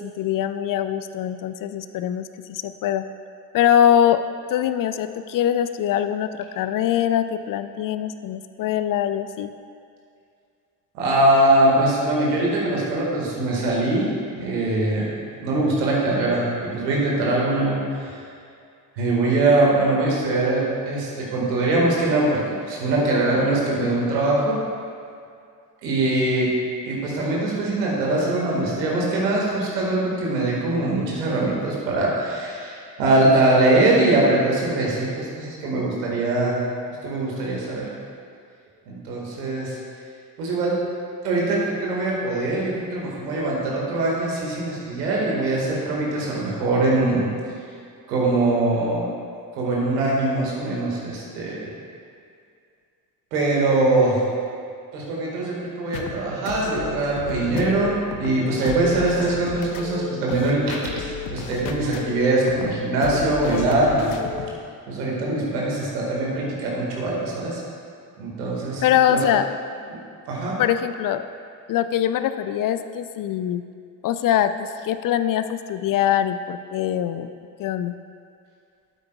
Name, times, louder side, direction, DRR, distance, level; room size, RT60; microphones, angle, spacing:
voice 1, 0.0-3.1 3.5-4.2 4.5-9.5 68.8-69.5 70.6-71.3 71.7-73.6 74.0-77.3 77.6-77.9, left 10 dB, 45° left, 11 dB, 0.4 m, -23 dB
voice 2, 10.9-15.1 15.4-18.2 18.9-22.4 22.7-24.6 25.8-26.5 26.9-36.6 37.0-37.9 38.9-39.8 40.4-40.8 41.2-47.3 48.1-49.1 49.5-51.7 53.3-54.2 54.9-60.8 61.3-64.2 64.9-67.6 68.2-69.2 70.3-70.6, right 2 dB, 80° right, -4 dB, 1.9 m, -22 dB
sound 1, 55.9-64.6, left 6 dB, 75° left, 0.8 m, -33 dB
12.5 x 8.9 x 2.3 m, 2.4 s
figure-of-eight pair, 45°, 49 cm